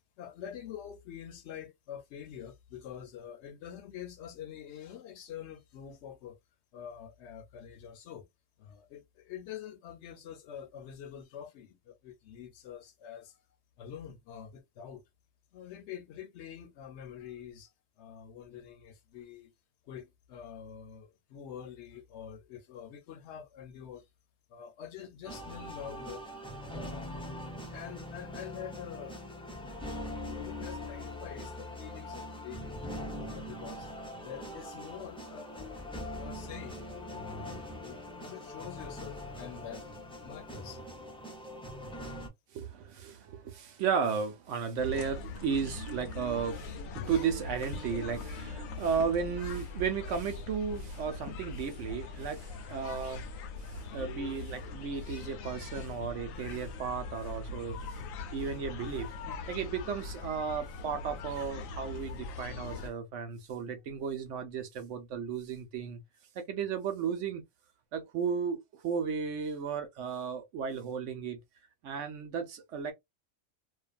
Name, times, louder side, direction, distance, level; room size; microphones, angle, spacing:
voice 1, 0.2-6.4 6.7-8.3 8.6-13.4 13.8-15.0 15.5-17.7 18.0-19.5 19.8-24.1 24.5-26.3 26.7-27.1 27.7-29.2 29.8-32.8 33.1-33.9 34.2-35.8 36.2-36.8 37.1-39.8 40.2-40.8, left 9 dB, 65° left, 0.8 m, -46 dB
sound 1, 25.2-42.3, left 1 dB, 10° left, 0.3 m, -42 dB
voice 2, 42.5-53.3 53.9-58.0 58.3-59.1 59.5-66.0 66.4-67.4 67.9-71.4 71.8-72.9, right 6 dB, 70° right, 0.9 m, -34 dB
sound 2, 44.8-62.9, left 3 dB, 90° left, 1.0 m, -41 dB
sound 3, 44.9-49.8, right 10 dB, 40° right, 0.6 m, -50 dB
2.5 x 2.3 x 2.4 m
omnidirectional pair, 1.4 m